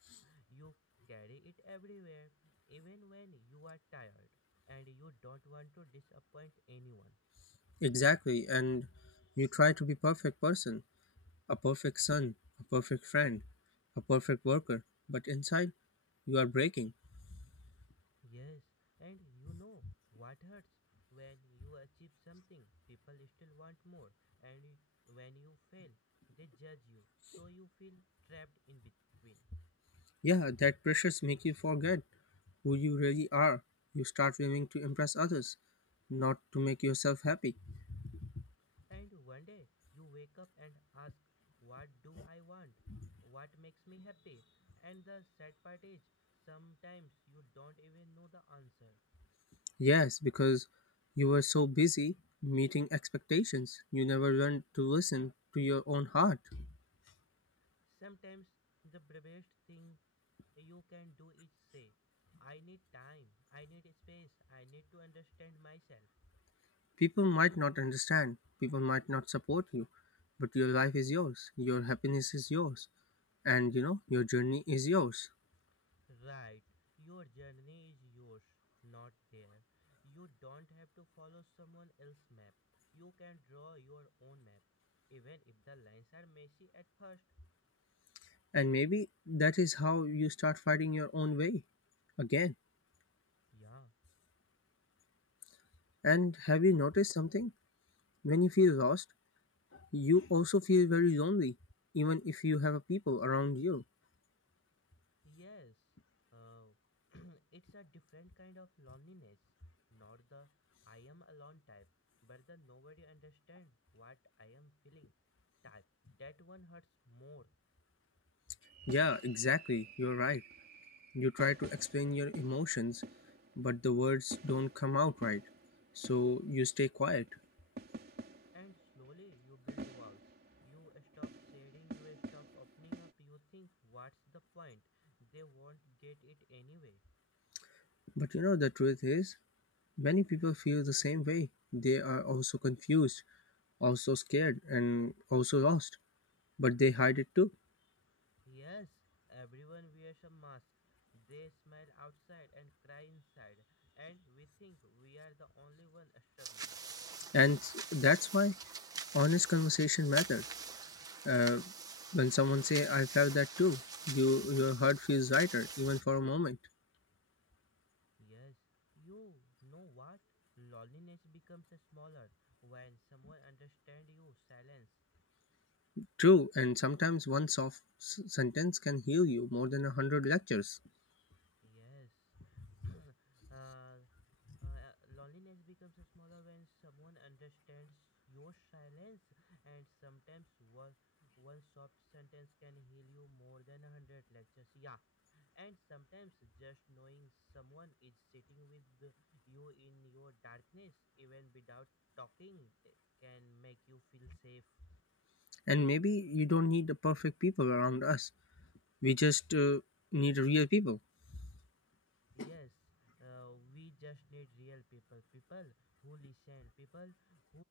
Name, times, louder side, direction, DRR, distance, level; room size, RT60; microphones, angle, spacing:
voice 1, 0.2-0.8 1.1-4.3 4.7-7.2 8.9-9.6 18.2-18.7 19.0-19.9 20.1-20.8 21.1-26.0 26.4-28.9 29.2-29.6 38.9-41.2 41.6-42.8 43.2-49.0 57.6-58.6 58.8-60.0 60.6-61.9 62.3-66.1 75.7-82.5 82.9-84.6 85.1-87.2 93.5-93.9 105.2-106.0 106.3-106.8 107.1-109.5 109.9-110.6 110.8-111.9 112.2-115.1 115.6-117.5 128.5-130.4 130.6-137.0 146.3-146.6 148.4-156.7 160.7-161.2 168.2-168.6 169.0-170.3 170.6-175.0 181.6-184.1 184.6-195.0 195.3-201.9 202.2-204.8 212.3-217.6, left 2 dB, 70° left, 5.9 m, -57 dB
voice 2, 7.8-8.9 9.4-10.8 11.5-12.3 12.7-13.4 14.1-14.8 15.1-15.7 16.3-16.9 30.2-32.0 32.6-33.6 33.9-35.5 36.1-37.5 38.0-38.3 49.8-50.6 51.2-52.1 52.4-53.0 53.3-56.4 67.0-68.4 68.6-69.9 70.4-72.8 73.4-75.3 88.5-91.6 92.2-92.5 96.0-97.5 98.2-99.0 99.9-101.5 101.9-103.8 118.9-120.4 121.1-123.0 123.6-125.4 126.0-127.2 138.2-139.3 140.0-143.2 143.8-145.9 146.6-147.5 157.3-158.5 159.1-160.4 161.2-161.7 162.1-166.6 176.0-177.8 178.0-180.8 205.7-208.3 209.0-209.8 210.1-211.0, left 3 dB, 85° left, 1.2 m, -31 dB
sound 1, 118.6-133.1, right 2 dB, 50° right, 3.5 m, -52 dB
sound 2, 156.4-166.0, right 5 dB, 20° right, 1.1 m, -45 dB
open air
head